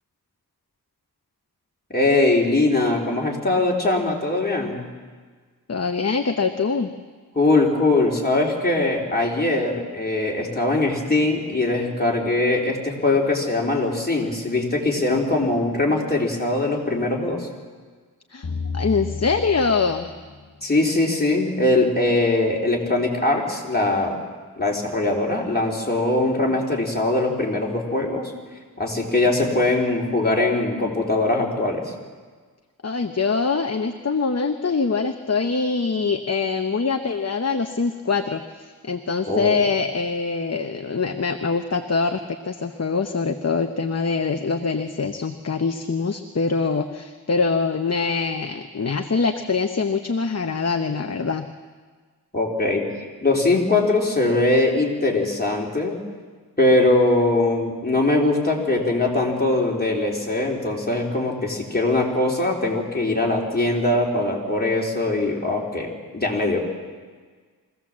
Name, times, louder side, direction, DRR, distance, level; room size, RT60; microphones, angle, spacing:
voice 1, 1.9-4.8 7.4-17.5 20.6-24.2 24.6-28.3 28.8-31.9 39.3-39.6 52.3-52.9 53.2-56.0 56.6-66.6, left 2 dB, 25° left, -2 dB, 3.8 m, -21 dB
voice 2, 5.7-6.9 18.3-18.5 18.7-20.1 32.8-51.5, left 4 dB, 40° left, 6 dB, 0.9 m, -24 dB
sound 1, 18.4-20.8, left 4 dB, 65° left, 1.6 m, -32 dB
23.5 x 16.5 x 7.4 m, 1.5 s
wide cardioid pair, 85°, 38 cm